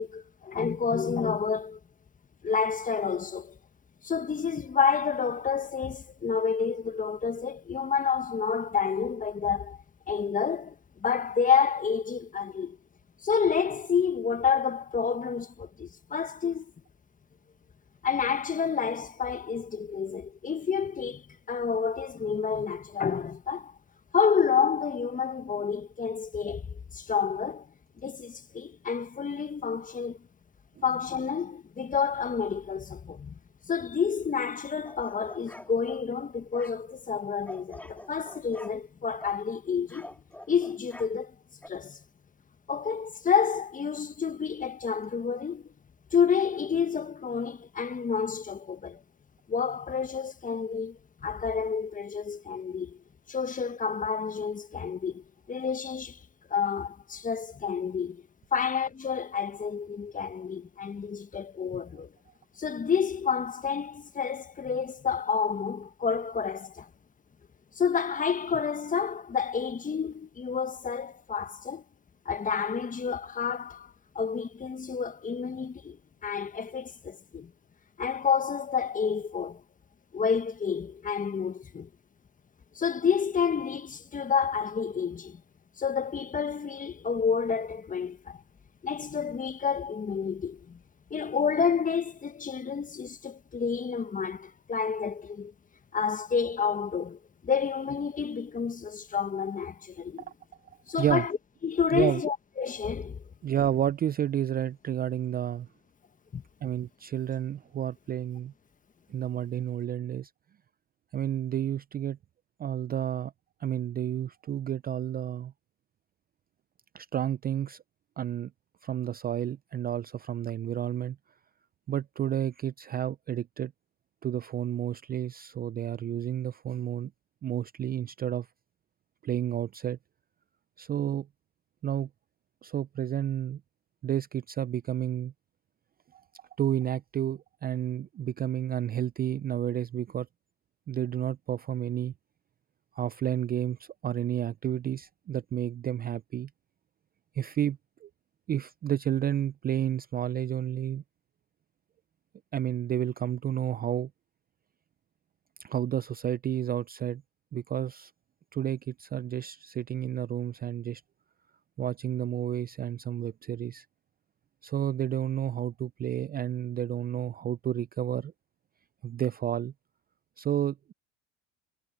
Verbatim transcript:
and causing our lifestyle also. So this is why the doctor says nowadays the doctor said human is not dying by the angle, but they are aging early. So let's see what are the problems for this. First is a natural lifespan is decreasing. If you take uh, what is meant by natural lifespan, how long the human body can stay stronger, disease free, and fully function functional without a medical support. So this natural power is going down because of the several reasons. The first reason for early aging is due to the stress. Okay, stress used to be a temporary. Today it is a chronic and non-stoppable. Work pressures can be, academic pressures can be, social comparisons can be, relationship uh, stress can be, financial anxiety can be, and digital overload. So this constant stress creates the hormone called cortisol. So the high cholesterol, the aging yourself faster, uh, damage your heart, uh, weakens your immunity and affects the sleep and causes the A four, weight gain and mood swing. So this can lead to the early aging. So the people feel old at twenty-five. Next, the weaker immunity. In olden days, the children used to play in the mud, climb the tree, uh, stay outdoor. Their immunity becomes so stronger naturally. So, Yeah, but in yeah, today's generation, yeah. What you said is right regarding the, I mean, children who are playing in the mud in olden days. I mean, they used to get all the, I mean, they used to get all the strong things and from the soil and also from the environment. But today, kids have addicted to the phone mostly, so they are using the phone mo- mostly instead of playing outside. So now, so present days kids are becoming too inactive and becoming unhealthy nowadays because they do not perform any offline games or any activities that make them happy. If we if the children play in small age only, I mean they will come to know how how the society is outside, because today kids are just sitting in the rooms and just watching the movies and some web series, so they don't know how to play and they don't know how to recover if they fall. So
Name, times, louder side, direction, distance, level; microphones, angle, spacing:
voice 1, 0.0-1.8 2.4-3.5 4.0-9.8 10.1-10.7 11.0-12.8 13.2-16.7 18.0-23.7 24.1-27.7 28.0-30.2 30.8-33.3 33.7-40.1 40.5-41.3 41.7-42.0 42.7-45.7 46.1-49.0 49.5-53.0 53.3-56.2 56.5-58.2 58.5-62.1 62.6-66.9 67.7-71.8 72.2-76.0 76.2-77.5 78.0-79.6 80.1-81.9 82.7-85.4 85.8-88.4 88.8-90.8 91.1-95.5 95.9-100.2 100.9-101.4 101.6-103.2 106.3-106.4, left 6 dB, 20° left, 1.3 m, -29 dB
sound 1, 34.9-36.0 36.5-36.8 37.5-38.8 39.2-39.4 39.9-41.1 41.6-41.7, left 1 dB, 5° left, 2.2 m, -46 dB
voice 2, 103.4-105.7 106.6-108.5 109.1-110.3 111.1-112.2 112.6-113.3 113.6-115.5 116.9-117.8 118.2-118.5 118.8-121.2 121.9-123.7 124.2-127.1 127.4-128.5 129.2-130.0 130.8-131.3 131.8-132.1 132.6-133.6 134.0-135.3 136.1-136.2 136.6-140.3 140.9-142.1 142.9-146.5 147.4-148.1 148.5-151.0 152.5-154.1 155.6-157.2 157.5-158.1 158.5-161.0 161.8-163.9 164.6-168.3 169.0-169.7 170.4-170.9, right 10 dB, 25° right, 0.5 m, -31 dB
hypercardioid pair, 95°, 37 cm